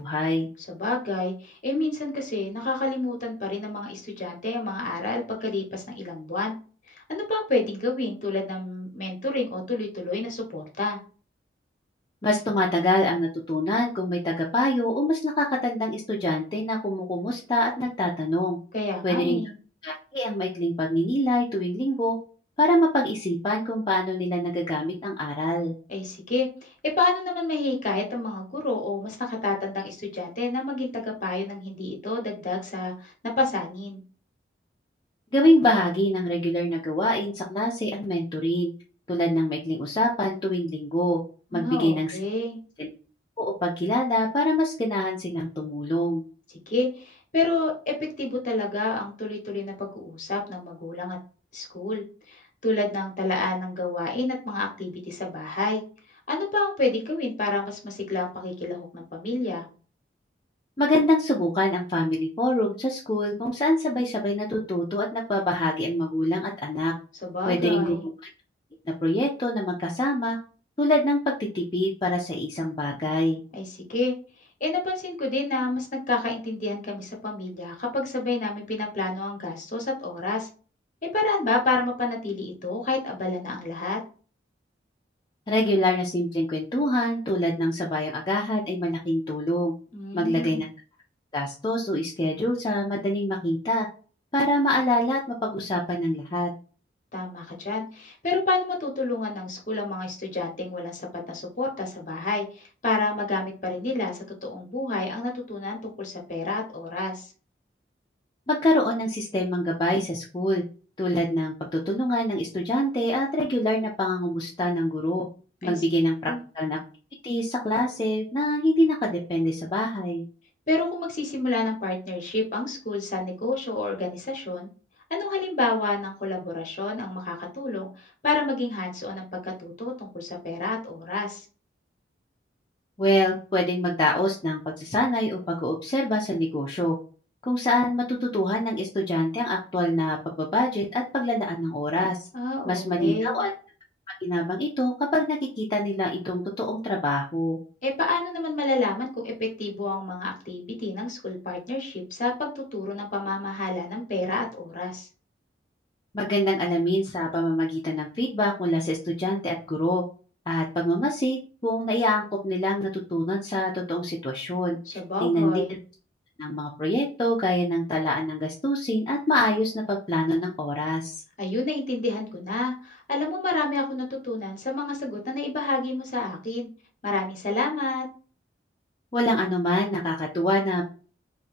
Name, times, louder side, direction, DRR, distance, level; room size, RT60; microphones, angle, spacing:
voice 1, 0.0-0.5 12.2-18.6 19.0-19.4 19.8-22.2 22.6-25.7 35.3-38.7 39.1-41.2 41.5-42.2 42.8-42.9 43.4-46.2 60.8-66.9 67.5-68.0 69.0-70.4 70.8-71.2 71.5-73.4 85.5-89.7 90.1-90.7 91.3-93.9 94.3-96.5 108.5-110.6 111.0-115.3 115.6-116.8 117.2-120.2 133.0-137.0 137.5-142.3 142.6-143.5 144.2-147.6 156.1-160.0 160.5-164.8 165.2-165.6 166.4-171.2 179.1-180.8, left 1 dB, 25° left, -3 dB, 0.4 m, -25 dB
voice 2, 0.7-6.5 6.9-11.0 18.7-19.5 25.9-34.0 41.5-42.6 46.7-51.2 51.5-55.8 56.3-59.7 67.2-68.0 73.5-74.1 74.6-80.5 81.1-84.0 89.9-90.6 97.1-107.3 115.6-115.8 116.3-116.4 120.7-124.7 125.1-131.4 142.3-143.4 147.8-155.1 164.9-165.7 171.4-176.7 177.0-178.1, left 3 dB, 45° left, 2 dB, 0.9 m, -29 dB
2.6 x 2.5 x 4.1 m, 0.37 s
head